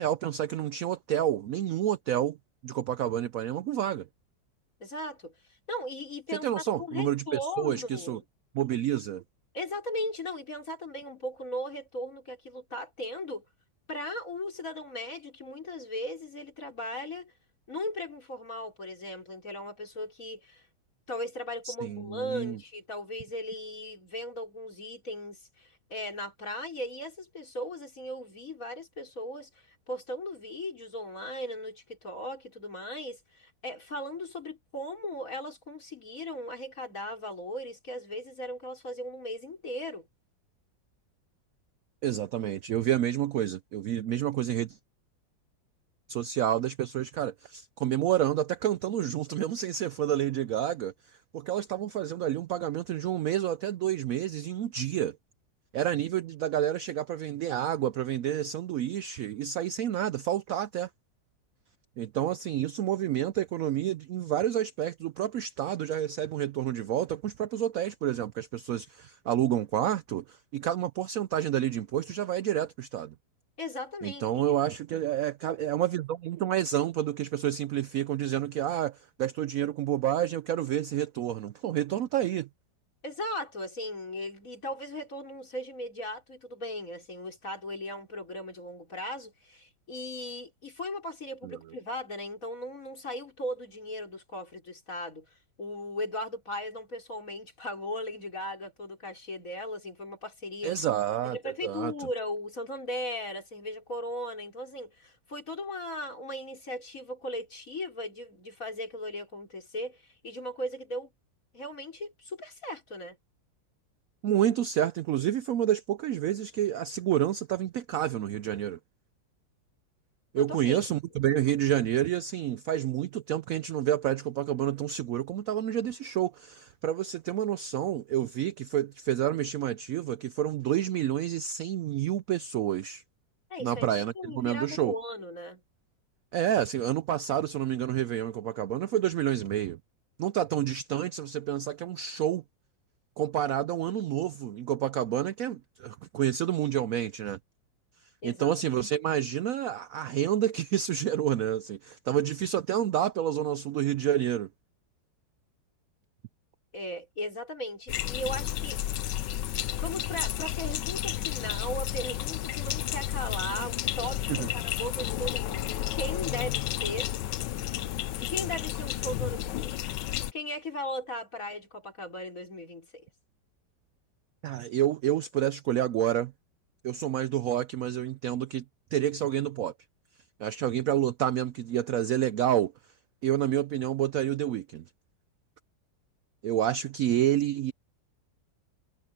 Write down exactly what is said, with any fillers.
real pensar que não tinha hotel, nenhum hotel de Copacabana e Ipanema com vaga. Exato. Não, e, e pensar Você tem noção do número de pessoas que isso mobiliza? Exatamente, não, e pensar também um pouco no retorno que aquilo está tendo para o cidadão médio, que muitas vezes ele trabalha num emprego informal, por exemplo. Então, ele é uma pessoa que talvez trabalhe como Sim. ambulante, talvez ele venda alguns itens é, na praia, e essas pessoas, assim, eu vi várias pessoas postando vídeos online, no TikTok e tudo mais, é, falando sobre como elas conseguiram arrecadar valores que às vezes eram o que elas faziam no mês inteiro. Exatamente. Eu vi a mesma coisa. Eu vi a mesma coisa em rede social das pessoas, cara, comemorando, até cantando junto, mesmo sem ser fã da Lady Gaga, porque elas estavam fazendo ali um pagamento de um mês ou até dois meses em um dia. Era nível de- da galera chegar para vender água, para vender sanduíche e sair sem nada, faltar até. Então, assim, isso movimenta a economia de- em vários aspectos. O próprio Estado já recebe um retorno de volta com os próprios hotéis, por exemplo, que as pessoas alugam um quarto e cada uma porcentagem dali de imposto já vai direto para o Estado. Exatamente. Então, eu acho que é, é ca- é uma visão muito mais ampla do que as pessoas simplificam, dizendo que, ah, gastou dinheiro com bobagem, eu quero ver esse retorno. Pô, o retorno tá aí. Exato, assim, ele- e talvez o retorno não seja imediato e tudo bem, assim, o Estado, ele é um programa de longo prazo e, e foi uma parceria público-privada, né, então não, não saiu todo o dinheiro dos cofres do Estado. O Eduardo Paes não pessoalmente pagou a Lady Gaga todo o cachê dela, assim, foi uma parceria entre a Exato, exato. prefeitura, o Santander, a Cerveja Corona, então, assim, foi toda uma, uma iniciativa coletiva de, de fazer aquilo ali acontecer e de uma coisa que deu realmente super certo, né? Muito certo. Inclusive, foi uma das poucas vezes que a segurança estava impecável no Rio de Janeiro. Eu Totalmente. conheço muito bem o Rio de Janeiro e, assim, faz muito tempo que a gente não vê a Praia de Copacabana tão segura como estava no dia desse show. Para você ter uma noção, eu vi que foi, fizeram uma estimativa que foram dois milhões e cem mil pessoas É, isso na é praia naquele tipo momento do virada do show. ano, né? É, assim, ano passado, se eu não me engano, o Réveillon em Copacabana foi dois milhões e meio. Não tá tão distante se você pensar que é um show comparado a um ano novo em Copacabana, que é conhecido mundialmente, né? Então, assim, Exatamente. você imagina a renda que isso gerou, né? Assim, tava difícil até andar pela Zona Sul do Rio de Janeiro. É, exatamente. E eu acho que vamos para a pergunta final, a pergunta que não quer calar, o tópico que está na boca de todo mundo. Quem deve ser? E quem deve ser o show do ano que vem? Quem é que vai lotar a praia de Copacabana em dois mil e vinte e seis? Cara, eu, eu, se pudesse escolher agora, eu sou mais do rock, mas eu entendo que teria que ser alguém do pop. Eu acho que alguém pra lutar mesmo que ia trazer legal, eu, na minha opinião, botaria o The Weeknd. Eu acho que ele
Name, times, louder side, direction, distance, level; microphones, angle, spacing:
voice 1, 0.0-2.4 2.6-4.1 6.3-8.2 8.5-9.2 21.6-22.6 42.0-44.8 46.1-55.2 55.7-60.9 62.0-73.1 74.0-82.5 91.4-91.6 100.6-102.1 114.2-118.8 120.3-133.0 133.6-134.9 136.3-139.8 140.2-142.4 143.2-147.4 148.2-154.5 164.3-164.5 174.4-176.3 176.8-178.6 178.9-179.7 180.4-182.7 183.2-184.8 186.4-187.7, right 11 dB, 80° right, 0.7 m, -29 dB
voice 2, 4.8-5.3 5.7-8.2 9.5-13.4 13.9-17.3 17.7-20.6 21.1-40.1 73.6-74.2 74.9-75.0 83.0-95.3 95.6-100.7 101.2-111.1 111.5-113.2 120.4-120.8 133.5-133.9 134.1-135.6 148.2-148.5 156.7-158.8 159.8-167.1 168.1-169.9 170.3-173.1, left 1 dB, 45° left, 5.2 m, -37 dB
sound 1, 157.9-170.3, left 13 dB, 75° left, 1.3 m, -32 dB
omnidirectional pair, 2.0 m